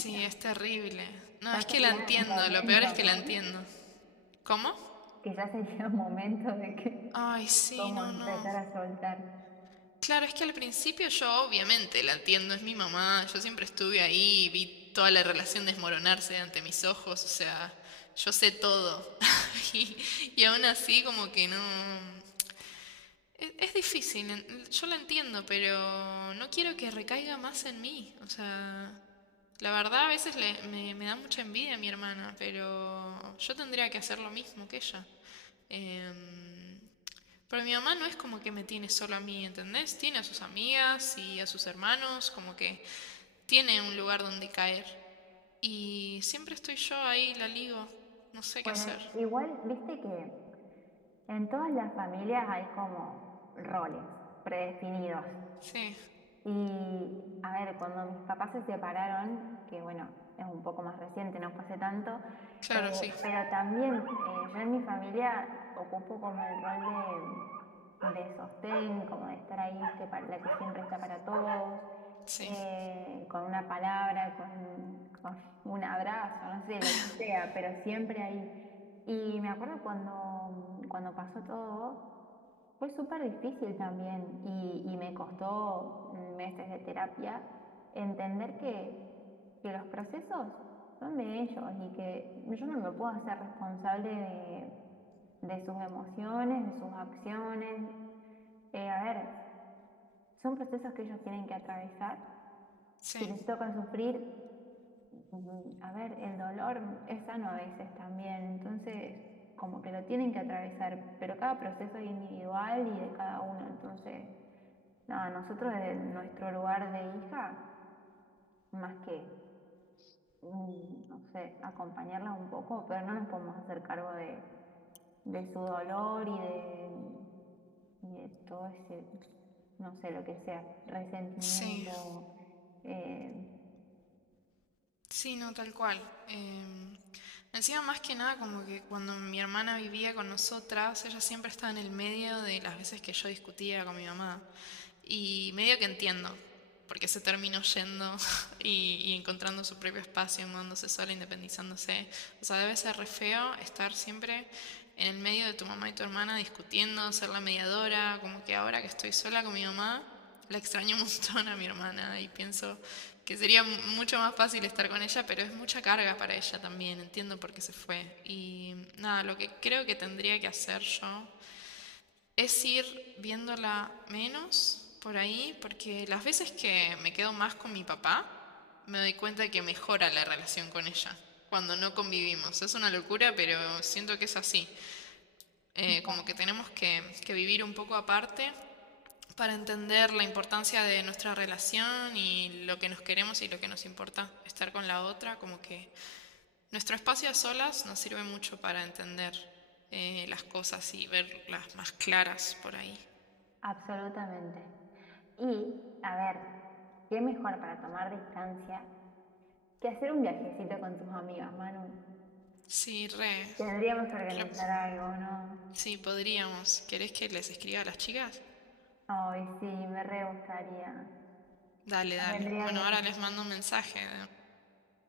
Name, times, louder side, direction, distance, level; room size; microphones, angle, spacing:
voice 1, 0.0-3.9 4.5-4.9 7.1-8.5 10.0-22.2 22.6-23.1 23.4-29.0 29.6-36.8 37.5-45.0 45.6-47.9 48.3-49.1 55.6-56.1 62.6-63.1 72.3-72.5 76.8-77.2 103.0-103.3 131.4-132.1 135.1-146.4 146.9-160.0 160.5-172.0 172.4-178.2 178.9-181.2 181.5-185.2 185.7-188.6 189.4-194.3 194.6-196.4 196.7-199.5 199.9-203.0 212.7-213.6 214.3-214.6 215.7-218.4 221.9-224.3, left 8 dB, 70° left, 0.6 m, -33 dB
voice 2, 1.5-3.3 5.2-7.0 7.8-9.3 48.6-50.3 51.3-53.2 53.5-54.1 54.4-55.3 56.4-57.1 57.4-59.5 59.7-60.1 60.4-67.5 68.0-71.8 72.4-78.5 79.1-82.0 82.8-87.4 87.9-88.9 89.6-90.5 91.0-94.7 95.4-98.0 98.7-99.3 100.4-102.2 103.2-104.2 105.1-109.2 109.6-114.3 115.1-117.6 118.7-119.3 120.4-124.4 125.2-127.3 128.0-129.0 129.8-132.2 132.8-133.5 185.9-186.2 203.6-204.7 205.0-205.7 206.0-206.4 207.1-208.9 209.8-212.0 213.6-215.6 219.1-221.1 222.2-222.9, equal, 5° right, 1.5 m, -38 dB
sound 1, 63.1-64.7 66.2-67.6 68.0-68.2 68.7-68.9 69.6-71.0 71.3-71.7, right 4 dB, 90° right, 1.0 m, -38 dB
27.0 x 22.0 x 9.6 m
head